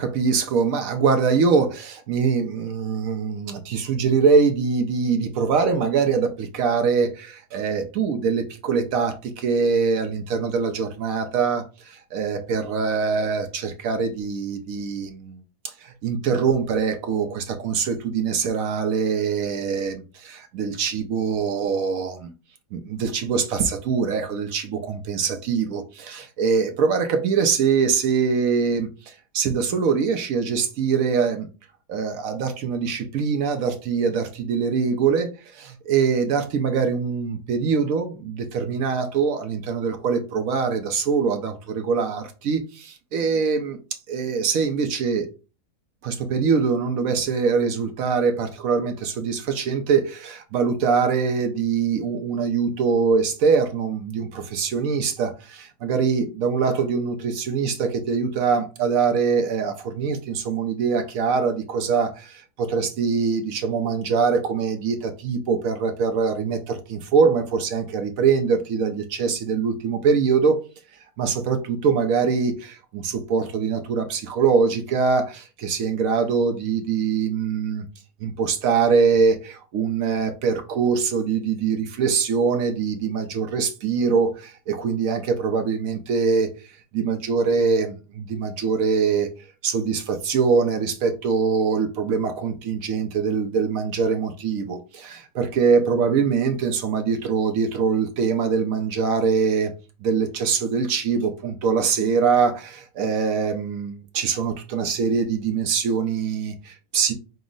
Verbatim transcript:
Capisco, ma guarda io mi mhmm, ti suggerirei di di di provare magari ad applicare, ehm, tu delle piccole tattiche all'interno della giornata, ehm, per eh, cercare di di, mhmm, interrompere, ecco, questa consuetudine serale del cibo mhmm, del cibo spazzatura, ecco, del cibo compensativo. E provare a capire se se se da solo riesci a gestire, ehm, ehm, a darti una disciplina, a darti a darti delle regole e darti magari un periodo determinato all'interno del quale provare da solo ad autoregolarti, ehm, e se invece questo periodo non dovesse risultare particolarmente soddisfacente, valutare di u un aiuto esterno, di un professionista, magari da un lato di un nutrizionista che ti aiuta a dare ehm, a fornirti insomma un'idea chiara di cosa potresti, diciamo, mangiare come dieta tipo per per rimetterti in forma e forse anche a riprenderti dagli eccessi dell'ultimo periodo, ma soprattutto magari un supporto di natura psicologica che sia in grado di di, mhmm, impostare un eh, percorso di di di riflessione, di di maggior respiro e quindi anche probabilmente di maggiore di maggiore soddisfazione rispetto al problema contingente del del mangiare emotivo. Perché probabilmente, insomma, dietro dietro il tema del mangiare dell'eccesso del cibo, appunto la sera, ehm, ci sono tutta una serie di dimensioni psi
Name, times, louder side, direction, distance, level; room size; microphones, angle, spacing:
voice 1, 0.0-22.3 22.7-31.5 31.9-43.8 44.1-45.3 46.0-70.6 71.2-77.9 78.2-86.5 86.9-89.3 89.6-99.7 100.0-107.1, right 5 dB, 70° right, 0.9 m, -23 dB
5.3 x 2.0 x 3.8 m
omnidirectional pair, 1.8 m